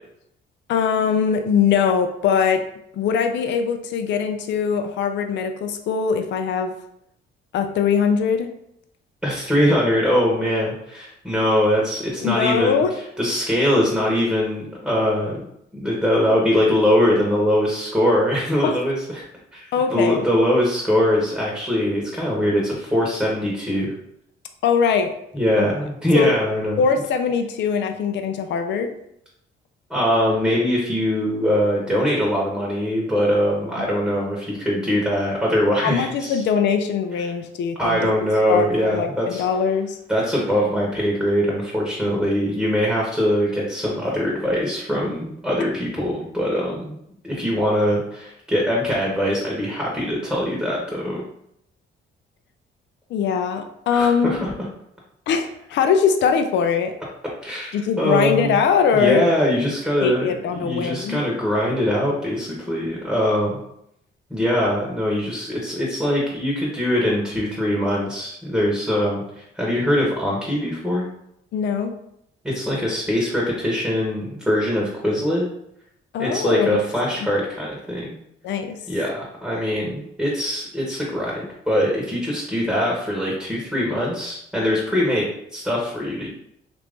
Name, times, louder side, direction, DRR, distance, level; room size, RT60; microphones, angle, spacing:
voice 1, 0.7-2.6 2.9-6.7 7.5-8.5 12.2-12.9 18.6-18.8 19.7-20.2 24.6-25.1 25.6-25.7 26.1-26.4 26.8-28.9 33.9-34.0 35.8-38.1 38.5-40.0 53.1-54.4 55.3-56.9 57.7-59.2 60.0-61.2 71.5-71.9 76.1-76.8 78.4-78.8, left 6 dB, 65° left, 6 dB, 0.4 m, -21 dB
voice 2, 9.2-12.8 13.2-15.4 15.7-19.2 19.5-19.6 19.9-23.9 25.3-26.8 29.9-36.4 37.8-39.4 40.1-47.0 47.2-51.2 53.9-54.5 57.4-58.6 58.9-63.6 64.3-71.1 72.4-75.5 76.2-78.1 78.9-85.3 85.5-86.3, equal, 5° right, -4 dB, 1.0 m, -22 dB
2.9 x 2.5 x 3.4 m, 0.75 s
cardioid pair, 90°, 20 cm